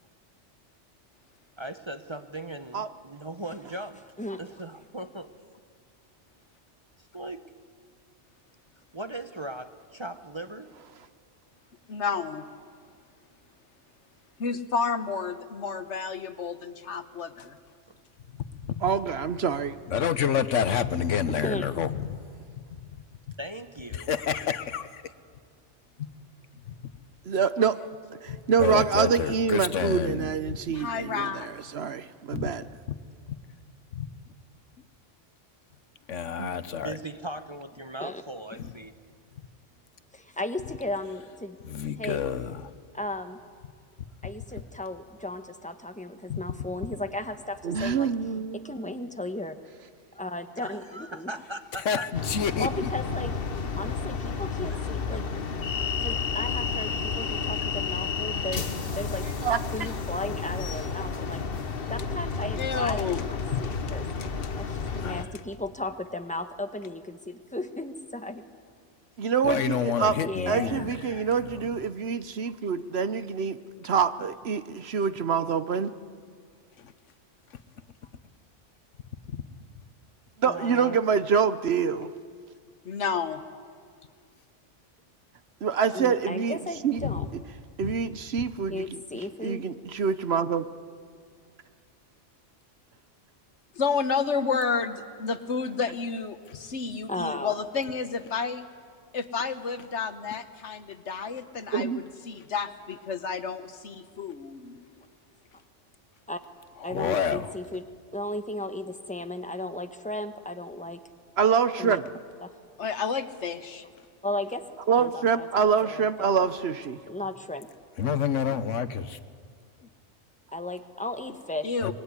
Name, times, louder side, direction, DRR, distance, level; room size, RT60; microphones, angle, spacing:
voice 1, 1.6-4.0 4.4-5.4 7.1-7.5 8.9-10.8 23.4-24.1 36.8-38.9 50.6-52.1 53.7-53.8 54.6-55.2 57.6-57.7, right 1 dB, 25° right, 9 dB, 0.9 m, -39 dB
voice 2, 11.9-12.4 14.4-17.6 30.7-31.5 62.6-63.2 82.8-83.4 93.7-98.6 99.1-104.8 112.8-113.8 121.6-121.9, left 5 dB, 70° left, 11 dB, 1.5 m, -30 dB
voice 3, 18.3-18.8 19.9-22.2 22.5-23.0 23.9-25.1 26.0-26.1 26.6-26.9 28.3-30.6 32.3-32.4 32.9-33.0 33.3-33.4 33.9-34.1 36.1-37.0 38.6-38.7 41.6-42.7 46.3-46.4 51.7-52.9 53.8-53.9 63.1-63.2 63.6-64.6 65.0-65.4 69.4-71.8 76.8-76.9 77.5-77.6 79.3-79.4 87.0-87.3 87.8-87.9 96.5-96.6 106.8-107.6 118.0-119.2 119.8-119.9 121.8-121.9, left 8 dB, 85° left, 13 dB, 1.3 m, -30 dB
voice 4, 18.8-19.8 27.3-27.7 28.2-32.6 36.4-36.5 47.6-48.9 59.4-59.6 69.2-70.1 70.5-75.9 80.4-82.1 85.6-86.6 86.8-87.1 87.8-89.0 89.4-90.6 101.7-102.0 111.4-112.0 114.9-117.0, right 6 dB, 60° right, 13 dB, 1.0 m, -26 dB
voice 5, 21.3-21.6 38.0-38.2 40.1-41.6 42.0-42.2 42.9-43.4 44.2-48.1 48.5-49.6 50.1-51.3 52.6-53.3 53.8-55.2 56.0-58.6 58.9-59.3 59.7-61.4 61.9-64.1 64.5-68.5 70.2-70.9 80.5-81.0 85.9-87.3 88.7-89.7 97.1-97.5 106.3-106.4 106.8-107.8 108.1-111.0 111.8-112.0 112.4-112.5 114.2-114.6 115.0-115.5 115.8-116.3 117.1-117.7 120.5-121.9, left 1 dB, 5° left, 8 dB, 1.2 m, -35 dB
sound 1, 52.1-65.2, left 5 dB, 50° left, 1.3 m, -31 dB
25.0 x 22.0 x 9.8 m, 2.1 s
omnidirectional pair, 1.2 m